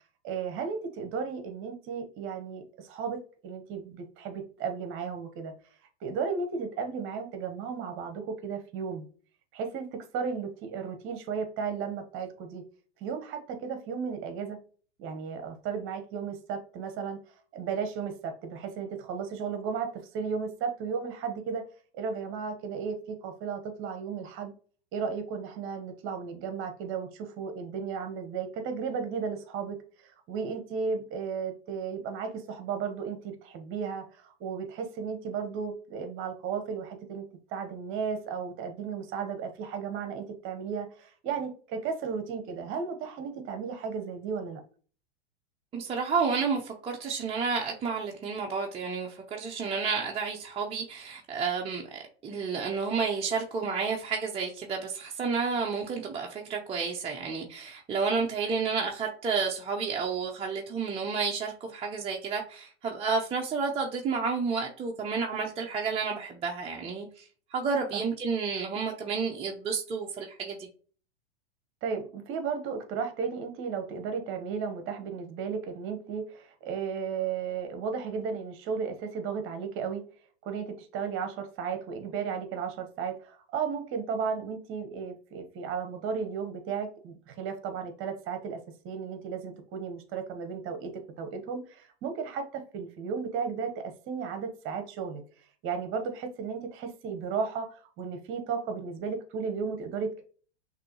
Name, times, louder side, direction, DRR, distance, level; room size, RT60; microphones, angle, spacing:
voice 1, 0.2-5.5 6.0-9.0 9.5-12.6 13.0-14.6 15.0-17.2 17.5-21.6 21.9-24.5 24.9-44.6 67.9-68.0 71.8-80.0 80.4-95.2 95.6-100.2, right 6 dB, 40° right, 7 dB, 1.1 m, -34 dB
voice 2, 45.7-51.9 52.2-70.7, right 5 dB, 20° right, 0 dB, 0.7 m, -31 dB
6.0 x 2.7 x 3.0 m, 0.42 s
hypercardioid pair, 110°, 33 cm